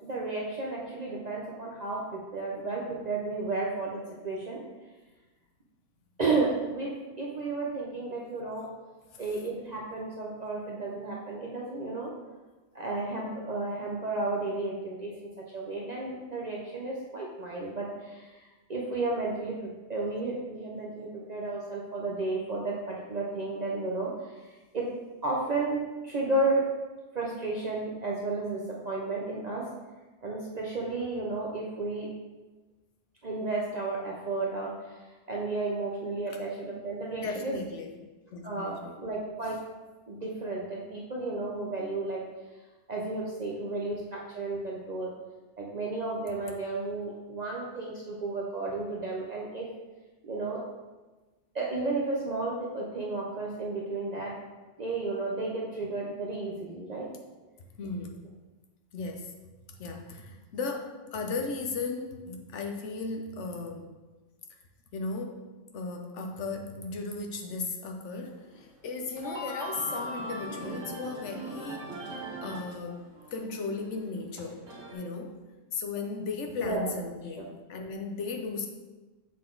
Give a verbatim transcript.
The reaction actually depends upon how prepared, well prepared we were for the situation. we, if we were thinking that, you know, eh, it happens, or, or if it doesn't happen, it doesn't, you know, uh, hamp- uh, hamper our daily activities in such a way, then the reaction is quite mild. But if we are mentally pre- uh, we we have mentally prepared ourselves for the day for that particular thing, then, you know, it often trigger frustration as well as disappointment in us. And especially, you know, if we invest our effort, or and we are emotionally attached to the plan, the reaction is Definitely. uh, Definitely. like quite different. And people, you know, who value, like as you have said, who value structure and control, like many of them are there who want things to go according to them. And if, you know, uh, even if a small th- uh, thing occurs in between that, they, you know, they get triggered very easily, right? Hmm. Yes. Yeah. The other reason I feel, uh, you know, uh, occur due to which this occur is, you know, there are some individuals who are very uh, controlling in nature, you know. So when they plan Yeah, something sure. and when they do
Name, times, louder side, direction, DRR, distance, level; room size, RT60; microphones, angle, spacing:
voice 1, 0.0-4.0 4.2-4.6 6.2-6.9 7.2-8.7 9.2-12.1 12.7-18.4 18.7-19.5 19.9-24.9 25.2-25.8 26.0-26.7 27.1-29.6 30.2-32.1 33.2-37.5 38.4-39.6 40.1-42.2 42.9-45.1 45.6-49.7 50.2-50.6 51.5-54.3 54.8-57.1 76.6-76.9 77.4-77.5, right 3 dB, 40° right, -3 dB, 0.7 m, -32 dB
voice 2, 37.2-37.9 38.3-39.0 41.8-42.1 57.7-58.2 58.9-59.3 59.8-63.9 64.9-65.4 65.7-73.0 73.3-74.6 74.9-75.4 75.7-78.7, left 4 dB, 80° left, 3 dB, 1.1 m, -36 dB
sound 1, 68.3-68.4 68.9-72.7 73.0-74.9, right 1 dB, 65° right, 1.6 m, -39 dB
6.8 x 3.9 x 3.8 m, 1.2 s
omnidirectional pair, 1.2 m